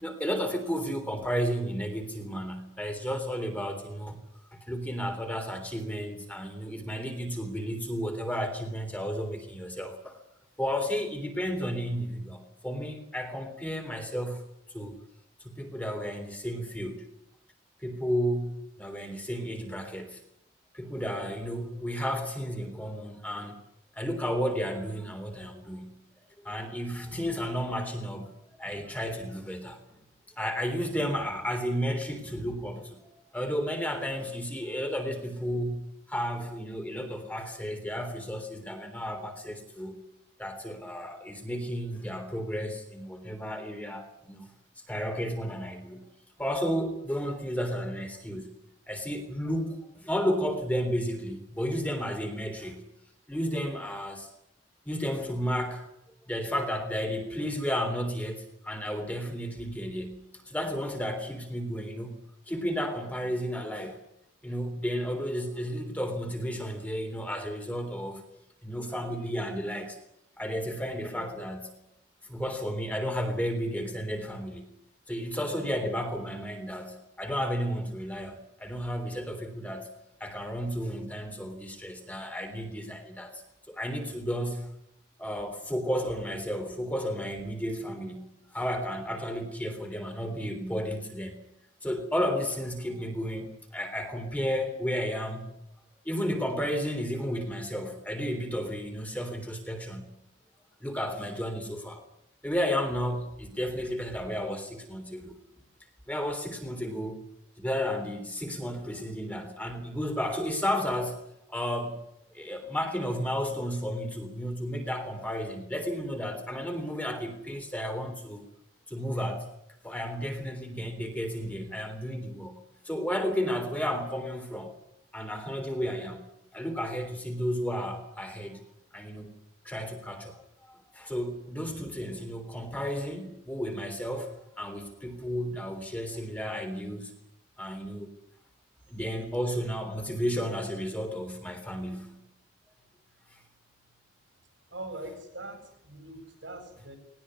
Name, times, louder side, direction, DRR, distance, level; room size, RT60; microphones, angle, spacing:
voice 1, 0.0-4.2 4.5-10.2 10.6-14.4 14.7-15.0 15.4-17.1 17.8-20.2 20.7-23.6 23.9-26.0 26.4-29.8 30.4-40.0 40.4-44.5 44.9-46.1 46.4-48.5 48.9-52.9 53.3-54.3 54.9-55.9 56.3-62.2 62.5-64.0 64.4-68.2 68.6-70.0 70.4-71.7 72.3-74.7 75.1-79.9 80.2-83.4 83.7-84.8 85.2-91.4 91.8-95.5 96.1-100.2 100.8-102.0 102.4-105.4 106.1-107.3 107.6-111.2 111.5-112.0 112.3-118.4 118.9-119.5 119.8-124.7 125.1-128.6 128.9-129.3 129.7-130.4 130.6-137.1 137.6-138.1 138.9-142.2 143.3-143.4, equal, 10° left, 6 dB, 3.5 m, -33 dB
voice 2, 144.7-147.0, right 1 dB, 80° right, 6 dB, 7.8 m, -42 dB
20.5 x 19.5 x 9.7 m, 0.79 s
head